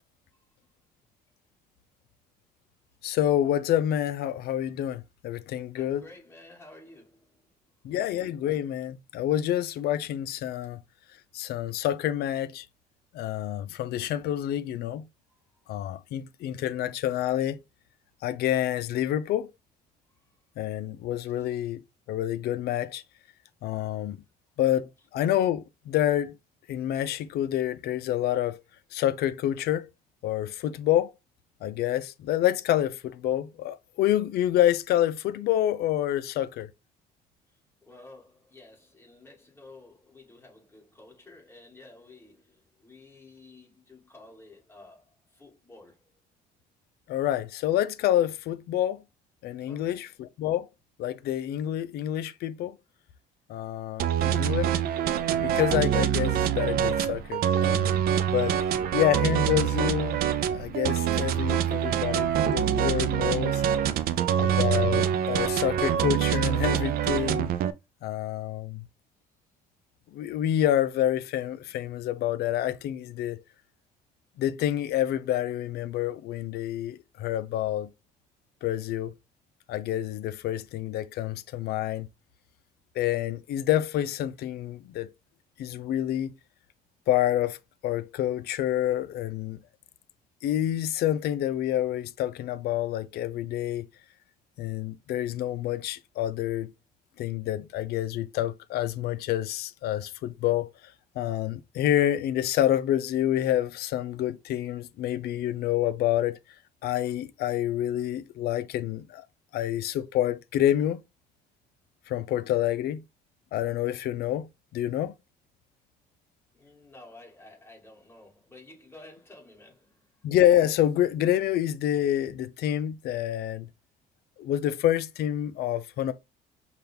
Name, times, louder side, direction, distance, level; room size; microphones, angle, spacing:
voice 1, 3.0-6.0 7.8-10.8 11.3-12.7 13.1-15.1 15.7-17.6 18.2-19.5 20.6-21.8 22.1-23.0 23.6-24.2 24.6-26.4 26.7-28.6 28.9-29.9 30.2-31.1 31.6-36.7 47.1-49.0 49.4-50.7 51.0-52.8 53.5-54.7 55.4-57.9 58.3-58.6 58.9-60.2 60.5-63.6 64.4-67.5 68.0-68.8 70.1-73.4 74.4-77.9 78.6-79.1 79.7-82.1 83.0-85.1 85.6-86.3 87.1-87.6 87.8-89.6 90.4-93.9 94.6-96.7 97.2-100.7 101.2-106.4 106.8-109.2 109.5-111.0 112.1-113.0 113.5-115.1 120.2-123.7 124.4-126.1, left 12 dB, 70° left, 0.5 m, -27 dB
voice 2, 5.7-7.4 15.3-15.4 37.8-46.1 49.6-50.0 58.8-59.0 116.5-120.1, left 2 dB, 15° left, 2.5 m, -52 dB
sound 1, 54.0-67.7, right 9 dB, 65° right, 0.4 m, -25 dB
5.7 x 2.4 x 3.4 m
cardioid pair, 110°, 17 cm